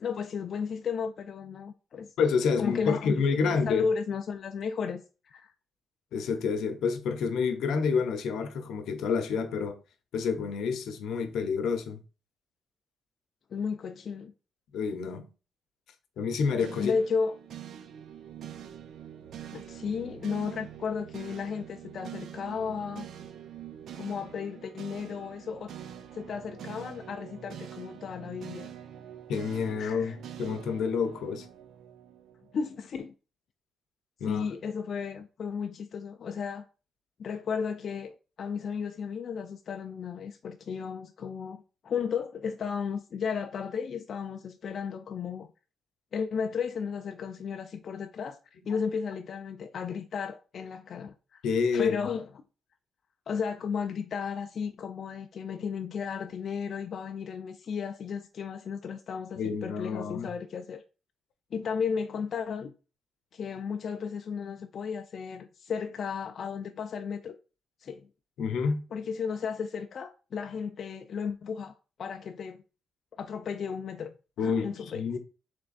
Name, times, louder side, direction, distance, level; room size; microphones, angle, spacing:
voice 1, 0.0-2.1 2.6-3.2 3.4-5.0 5.3-5.5 13.5-14.3 16.8-17.4 19.5-23.1 23.9-25.8 26.1-28.7 29.8-30.2 32.5-33.1 34.3-36.7 37.2-45.5 46.1-48.4 48.7-51.4 51.7-52.3 53.3-60.8 61.5-62.7 63.3-67.4 67.8-68.1 68.9-71.7 72.0-72.6 73.2-75.2, left 6 dB, 50° left, 0.3 m, -34 dB
voice 2, 2.2-3.9 6.1-9.8 10.1-12.0 14.7-15.3 16.2-17.0 29.3-31.5 34.2-34.4 51.4-52.1 59.3-60.3 68.4-68.8 74.4-75.2, left 5 dB, 75° left, 0.7 m, -28 dB
sound 1, 16.6-32.9, right 10 dB, 65° right, 0.4 m, -45 dB
3.3 x 3.3 x 4.0 m
cardioid pair, 125°, 0 cm